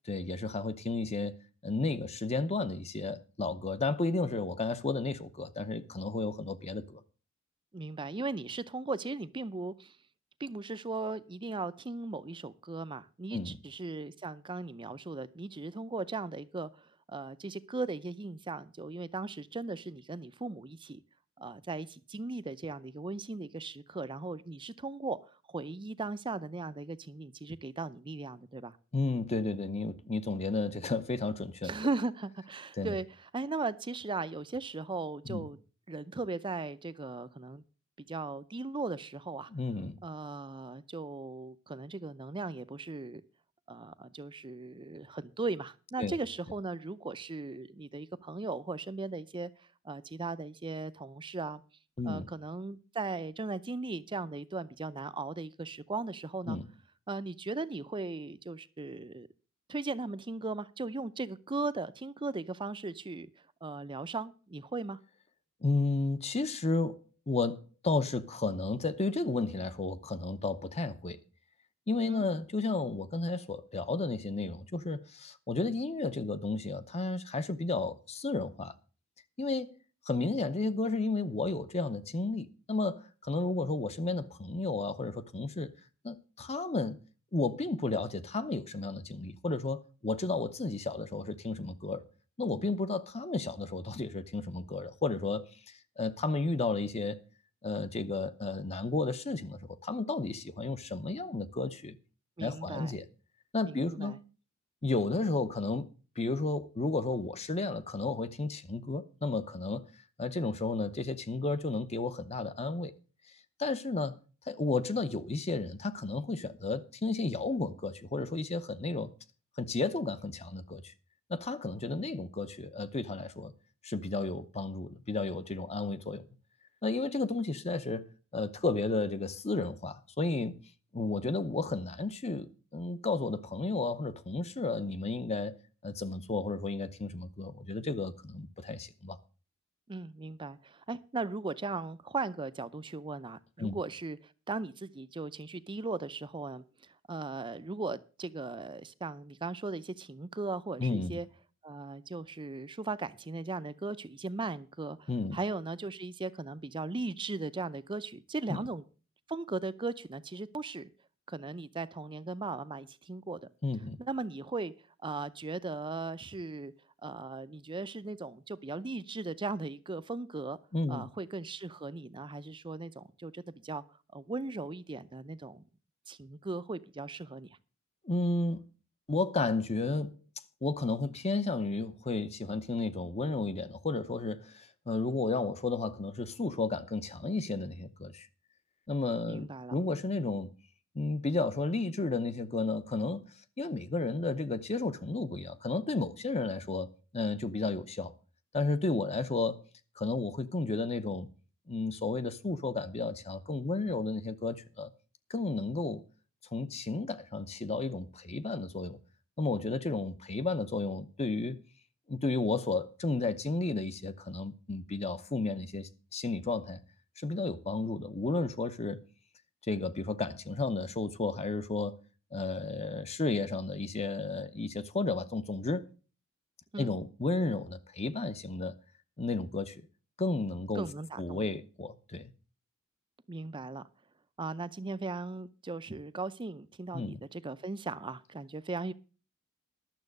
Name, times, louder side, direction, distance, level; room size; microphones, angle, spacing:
voice 1, 0.1-1.3 1.6-7.0 13.3-13.6 28.9-31.7 32.8-33.0 35.3-35.5 39.5-40.0 46.0-46.1 52.0-52.3 56.5-56.7 65.6-71.2 71.9-78.7 79.4-79.8 80.1-85.7 86.0-87.0 87.3-92.0 92.4-97.2 97.6-102.0 102.4-103.0 103.5-104.2 104.8-105.9 106.2-109.8 110.2-112.9 113.6-114.2 114.5-119.1 119.6-120.9 121.3-123.5 123.8-126.2 126.8-128.1 128.3-130.6 130.9-135.6 135.8-139.2 143.6-143.8 150.8-151.2 155.1-155.4 158.5-158.6 163.6-164.0 170.7-171.1 178.0-178.6 179.1-180.2 180.6-188.3 188.9-190.5 190.9-193.2 193.6-198.1 198.5-199.6 200.0-201.3 201.7-204.9 205.3-206.0 206.5-209.0 209.4-211.6 212.1-216.8 217.2-219.0 219.7-222.0 222.3-225.8 226.8-228.7 229.2-229.9 230.2-230.9 231.2-232.3 236.9-237.2, left 3 dB, 30° left, 0.7 m, -33 dB
voice 2, 7.7-10.0 10.4-21.0 21.4-28.8 31.6-35.6 35.9-37.6 38.0-39.5 40.0-43.2 43.7-51.6 52.0-56.6 57.1-59.3 59.7-63.3 63.6-65.0 72.1-72.3 102.4-102.9 103.7-104.2 139.9-151.3 151.6-158.8 159.3-160.9 161.3-163.5 164.0-164.7 165.0-166.7 167.0-170.6 170.9-173.8 174.1-175.6 176.1-177.5 189.3-189.7 226.7-226.9 230.7-231.5 233.3-233.8 234.4-238.9, right 3 dB, 25° right, 0.5 m, -38 dB
12.0 x 7.2 x 6.5 m
head